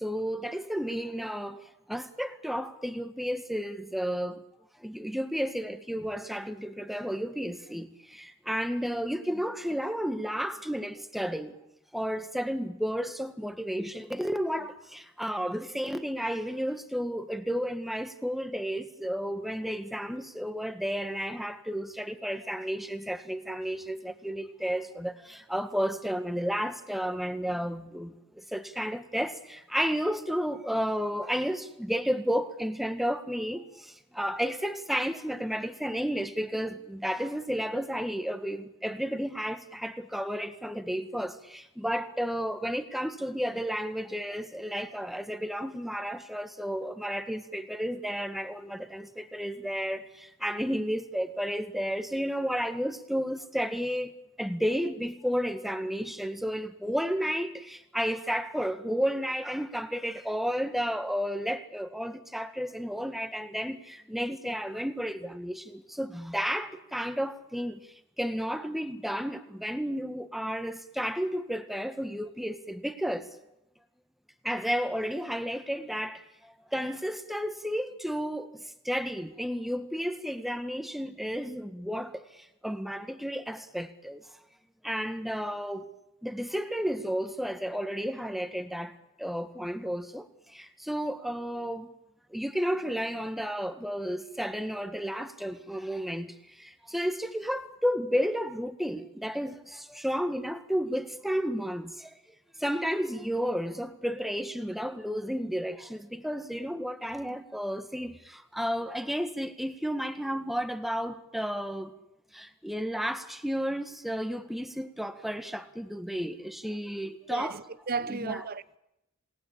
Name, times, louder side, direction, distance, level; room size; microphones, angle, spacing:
voice 1, 0.0-1.6 1.9-4.4 4.8-7.9 8.2-11.5 11.9-28.1 28.5-33.6 34.1-50.0 50.4-67.8 68.2-73.3 74.4-76.2 76.7-78.5 78.8-82.1 82.6-84.2 84.8-85.8 86.2-88.9 89.2-90.2 90.5-91.9 92.3-96.3 96.9-102.1 102.6-111.9 112.3-117.6 118.1-118.4, equal, ahead, 1.7 m, -32 dB
voice 2, 117.3-118.8, right 4 dB, 50° right, 0.9 m, -34 dB
28.0 x 19.0 x 8.8 m
head